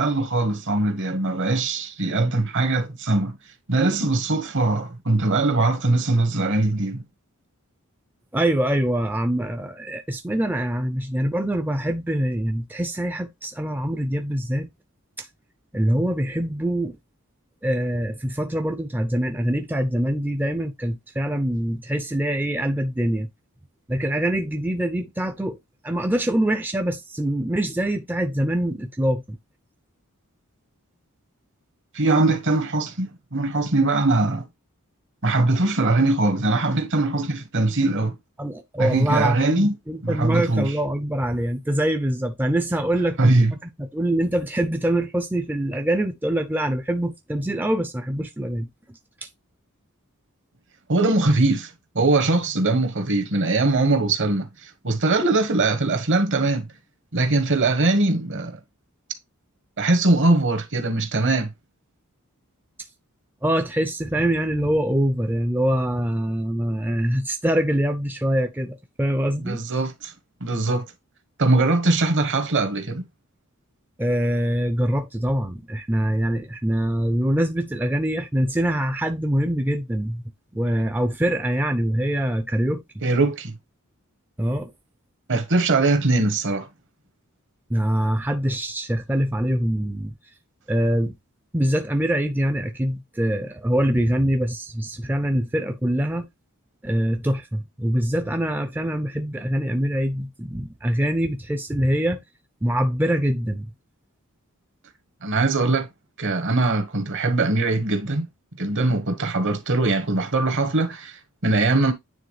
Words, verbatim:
قل خالص عمرو دياب، ما بقاش بيقدم حاجة تتسمع. ده لسه بالصدفة كنت بقلب وعرفت إن لسه منزل أغاني جديدة. ايوه ايوه عم اسمه ايه ده، انا يعني مش يعني برضه انا بحب، يعني تحس اي حد تساله على عمرو دياب بالذات اللي هو بيحبه. آه، في الفتره برضه بتاعت زمان، اغانيه بتاعت زمان دي دايما كانت فعلا تحس ان هي ايه، قلب الدنيا. لكن الاغاني الجديده دي بتاعته ما اقدرش اقول وحشه، بس مش زي بتاعت زمان اطلاقا. في عندك تامر حسني. تامر حسني بقى أنا ما حبيتهوش في الأغاني خالص، يعني أنا حبيت تامر حسني في التمثيل أوي، لكن والله العظيم كأغاني انت ما دماغك حبيتهوش. الله اكبر عليه، انت زي بالظبط. انا لسه هقول لك، كنت أيوه. فاكر هتقول ان انت بتحب تامر حسني في الاغاني، كنت اقول لك لا انا بحبه في التمثيل قوي بس ما بحبوش في الاغاني. هو دمه خفيف، هو شخص دمه خفيف من ايام عمر وسلمى، واستغل ده في الأ- في الافلام تمام، لكن في الاغاني بحسه مأفور كده مش تمام. اه تحس فاهم، يعني اللي هو اوفر، يعني اللي هو ما- هتسترجل يا ابني شويه كده، فاهم قصدي؟ بالظبط بالظبط. طب ما جربتش تحضر حفلة قبل كده؟ آه جربت طبعا. احنا يعني احنا بمناسبه الاغاني احنا نسينا حد مهم جدا، و... او فرقه يعني، وهي كاريوكي. كايروكي. اه ما يختلفش عليها اتنين الصراحة. ما حدش يختلف عليهم. آه، بالذات أمير عيد يعني أكيد آه، هو اللي بيغني، بس بس فعلا الفرقة كلها آه، تحفة. وبالذات أنا فعلا بحب أغاني أمير عيد، أغاني بتحس إن هي معبرة جدا. انا عايز اقول لك، انا كنت بحب امير عيد جدا جدا، وكنت حضرت له، يعني كنت بحضر له حفلة من ايام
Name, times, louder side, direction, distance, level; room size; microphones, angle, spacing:
voice 1, 0.0-3.4 3.7-7.0 31.9-34.5 35.2-38.1 38.8-39.7 40.0-40.7 43.2-43.5 50.9-56.7 57.1-58.6 59.8-61.5 69.4-70.1 70.4-70.9 71.4-73.0 83.0-83.5 85.3-86.7 105.2-105.9 106.2-108.3 108.6-111.9, right 2 dB, 60° right, 1.3 m, -21 dB
voice 2, 8.3-14.7 15.2-15.3 15.7-17.0 17.6-23.3 23.9-25.6 25.8-29.4 38.4-43.3 43.6-48.7 49.2-49.3 63.4-69.6 74.0-80.2 80.5-82.8 84.4-84.7 87.7-90.1 90.7-91.1 91.5-96.3 96.8-102.2 102.6-103.7, right 1 dB, 10° right, 0.5 m, -24 dB
9.2 x 3.6 x 3.1 m
head